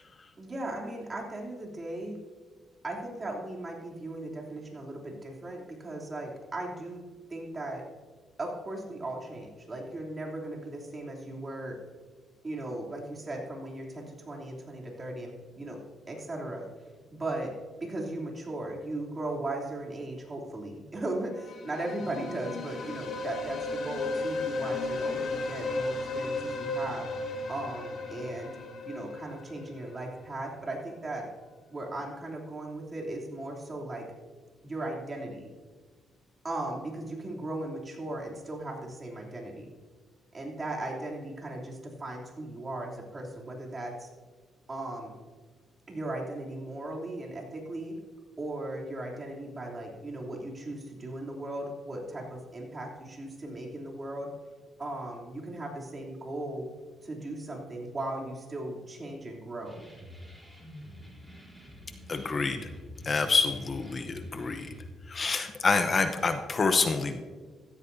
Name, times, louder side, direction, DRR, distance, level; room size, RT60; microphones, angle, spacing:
voice 1, 0.4-2.2 2.8-7.0 7.3-7.8 8.4-11.8 12.4-15.8 16.1-16.7 17.1-17.5 17.8-27.1 27.5-28.5 28.8-31.3 31.7-34.1 34.6-35.5 36.4-39.7 40.3-44.1 44.7-45.2 45.9-48.0 48.4-54.3 54.8-56.7 57.0-59.8, right 2 dB, 30° right, -1 dB, 3.0 m, -37 dB
sound 1, 21.3-30.1, left 2 dB, 65° left, 3.5 m, -35 dB
sound 2, 59.6-64.9, equal, 5° right, 3.8 m, -47 dB
voice 2, 62.1-62.6 63.0-64.7 65.1-67.2, left 4 dB, 35° left, 7 dB, 0.8 m, -27 dB
15.0 x 13.0 x 2.7 m, 1.5 s
cardioid pair, 90°, 0 cm